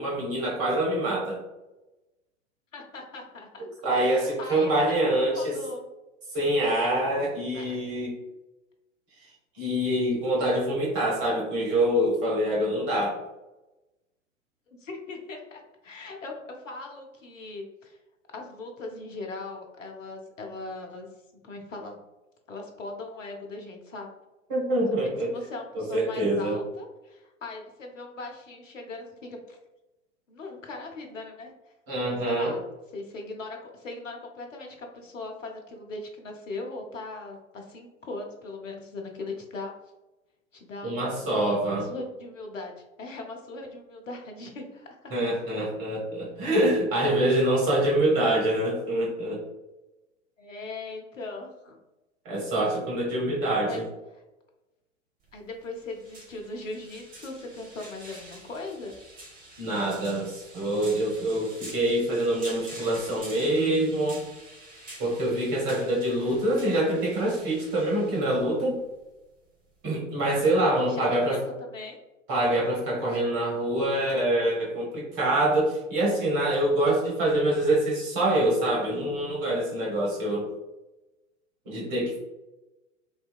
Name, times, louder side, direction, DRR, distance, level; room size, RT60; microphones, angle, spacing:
voice 1, 0.0-1.4 3.8-5.6 6.3-8.1 9.5-13.2 24.5-25.3 25.7-26.6 31.9-32.5 40.8-41.9 45.1-49.4 52.2-53.8 59.6-64.3 65.0-68.8 69.8-71.4 72.3-80.5 81.6-82.2, right 1 dB, 40° right, -3 dB, 1.3 m, -25 dB
voice 2, 2.7-5.8 7.5-7.8 14.7-18.0 18.3-21.1 21.4-22.0 22.5-24.1 24.9-29.6 30.3-31.5 32.1-32.6 32.9-39.7 40.5-41.2 41.7-42.7 43.0-45.1 50.4-51.8 53.6-53.8 54.1-54.2 55.3-58.9 70.8-71.4 71.7-72.0, left 3 dB, 75° left, 1 dB, 0.7 m, -39 dB
sound 1, 55.2-69.9, right 1 dB, 20° right, 0.9 m, -47 dB
3.4 x 2.7 x 2.3 m, 1.0 s
figure-of-eight pair, 95°, 38 cm